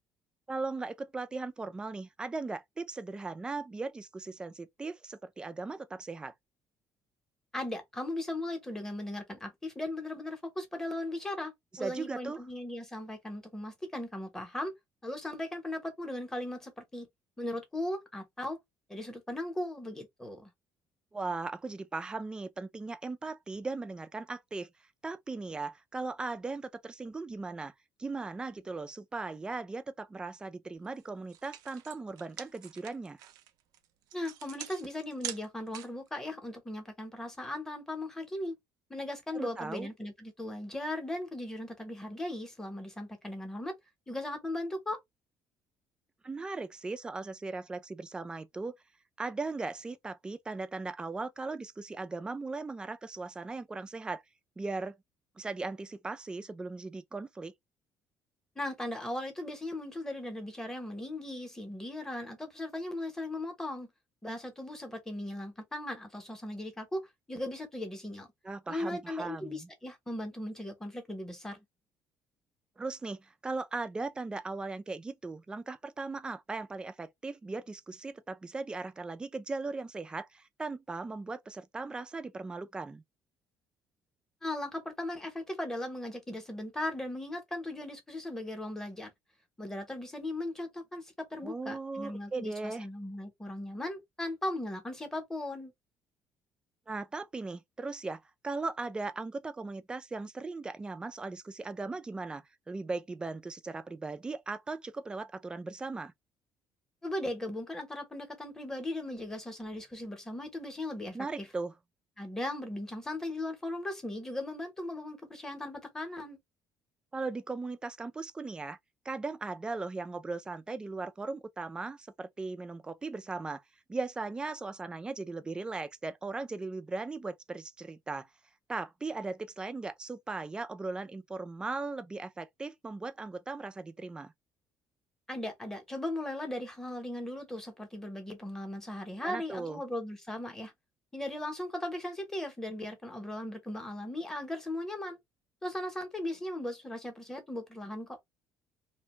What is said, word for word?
Kalau nggak ikut pelatihan formal nih, ada nggak tips sederhana biar diskusi sensitif seperti agama tetap sehat? Ada, kamu bisa mulai tuh dengan mendengarkan aktif dan benar-benar fokus pada lawan bicara. Bisa Ulangi juga poin tuh. penting yang dia sampaikan untuk memastikan kamu paham, lalu sampaikan pendapatmu dengan kalimat seperti menurutku atau dari sudut pandangku begitu. Wah, aku jadi paham nih pentingnya empati dan mendengarkan aktif. Tapi nih ya, kalau ada yang tetap tersinggung gimana? Gimana gitu loh, supaya dia tetap merasa diterima di komunitas tanpa mengorbankan kejujurannya. Nah, komunitas bisa dia menyediakan ruang terbuka ya untuk menyampaikan perasaan tanpa menghakimi. Menegaskan Baru bahwa tahu. perbedaan pendapat itu wajar dan kejujuran tetap dihargai selama disampaikan dengan hormat juga sangat membantu kok. Menarik sih soal sesi refleksi bersama itu. Ada nggak sih tapi tanda-tanda awal kalau diskusi agama mulai mengarah ke suasana yang kurang sehat, biar bisa diantisipasi sebelum jadi konflik? Nah, tanda awal itu biasanya muncul dari nada bicara yang meninggi, sindiran, atau pesertanya mulai saling memotong. Bahasa tubuh seperti menyilangkan tangan atau suasana jadi kaku juga bisa tuh jadi sinyal. Ah, paham, Mengenali tanda ini paham. bisa ya membantu mencegah konflik lebih besar. Terus nih, kalau ada tanda awal yang kayak gitu, langkah pertama apa yang paling efektif biar diskusi tetap bisa diarahkan lagi ke jalur yang sehat tanpa membuat peserta merasa dipermalukan? Nah, langkah pertama yang efektif adalah mengajak jeda sebentar dan mengingatkan tujuan diskusi sebagai ruang belajar. Moderator bisa nih mencontohkan sikap terbuka dengan Oke mengakui deh. suasana mulai kurang nyaman tanpa menyalahkan siapapun. Nah, tapi nih, terus ya, kalau ada anggota komunitas yang sering nggak nyaman soal diskusi agama gimana? Lebih baik dibantu secara pribadi atau cukup lewat aturan bersama? Coba deh gabungkan antara pendekatan pribadi dan menjaga suasana diskusi bersama itu biasanya lebih efektif. Menarik tuh. Kadang berbincang santai di luar forum resmi juga membantu membangun kepercayaan tanpa tekanan. Kalau di komunitas kampusku nih ya, kadang ada loh yang ngobrol santai di luar forum utama seperti minum kopi bersama. Biasanya suasananya jadi lebih rileks dan orang jadi lebih berani buat bercerita. Tapi ada tips lain nggak supaya obrolan informal lebih efektif membuat anggota merasa diterima? Ada, ada. Coba mulailah dari hal-hal ringan dulu tuh, seperti berbagi pengalaman Mana sehari-hari atau tuh? ngobrol bersama ya. Hindari langsung ke topik sensitif dan biarkan obrolan berkembang alami agar semua nyaman. Suasana santai biasanya membuat rasa percaya tumbuh perlahan kok.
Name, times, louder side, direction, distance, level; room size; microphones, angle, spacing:
voice 1, 0.5-6.3 11.7-12.4 21.1-24.7 25.0-27.7 28.0-33.2 39.3-39.9 46.2-48.7 49.2-54.2 54.6-55.0 55.4-57.5 68.4-69.7 72.8-83.0 91.4-92.9 96.9-106.1 111.1-111.7 117.1-118.8 119.1-123.6 123.9-128.3 128.7-134.3 139.2-139.8, right 3 dB, 15° right, 0.3 m, -38 dB
voice 2, 7.5-11.5 11.8-14.7 15.0-17.1 17.4-18.6 18.9-20.5 34.1-38.5 38.9-43.7 44.1-45.0 58.6-63.9 64.2-67.0 67.3-68.3 68.7-71.6 84.4-89.1 89.6-95.7 107.0-111.5 112.2-116.4 135.3-140.7 141.1-145.2 145.6-148.1, left 1 dB, 5° left, 0.9 m, -38 dB
sound 1, 30.9-31.0 31.3-36.1, right 11 dB, 85° right, 0.5 m, -44 dB
2.5 x 2.2 x 3.0 m
cardioid pair, 145°, 6 cm